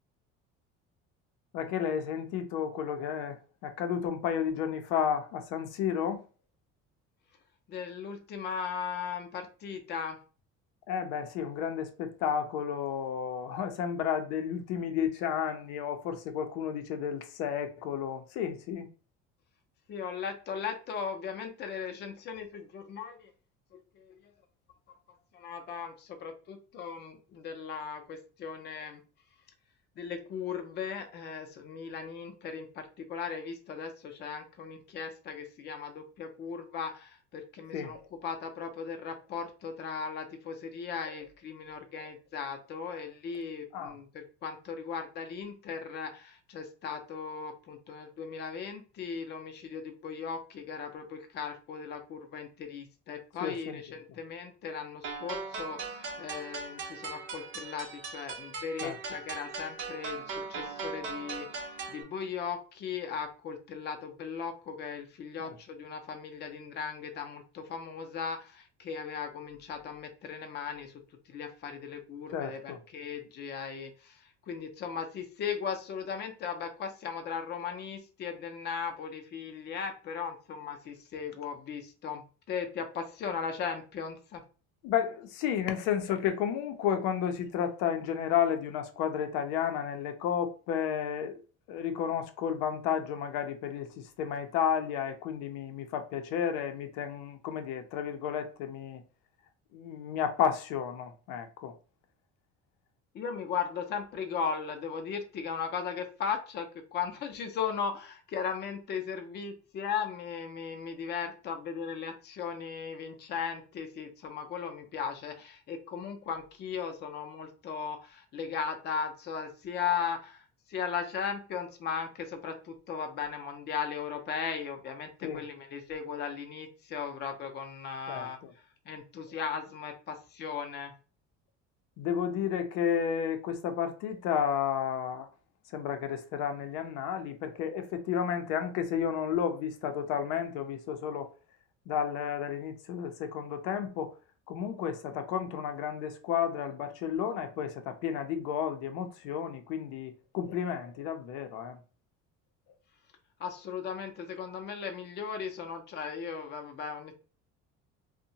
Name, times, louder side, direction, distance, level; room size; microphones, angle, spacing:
voice 1, 1.5-6.2 10.9-18.9 37.7-37.9 43.7-43.9 53.4-53.8 58.8-59.0 72.3-72.8 84.8-91.4 91.7-99.0 99.7-101.7 125.2-125.4 128.1-128.3 132.0-135.3 135.7-141.3 141.9-144.2 144.5-151.8, left 8 dB, 85° left, 0.5 m, -32 dB
voice 2, 7.7-10.2 19.9-23.3 23.7-24.3 25.3-29.0 30.0-84.4 103.1-130.9 153.4-157.2, left 6 dB, 35° left, 0.5 m, -37 dB
sound 1, 55.0-62.0, right 4 dB, 40° right, 0.6 m, -39 dB
2.7 x 2.1 x 2.7 m
cardioid pair, 150°, 30 cm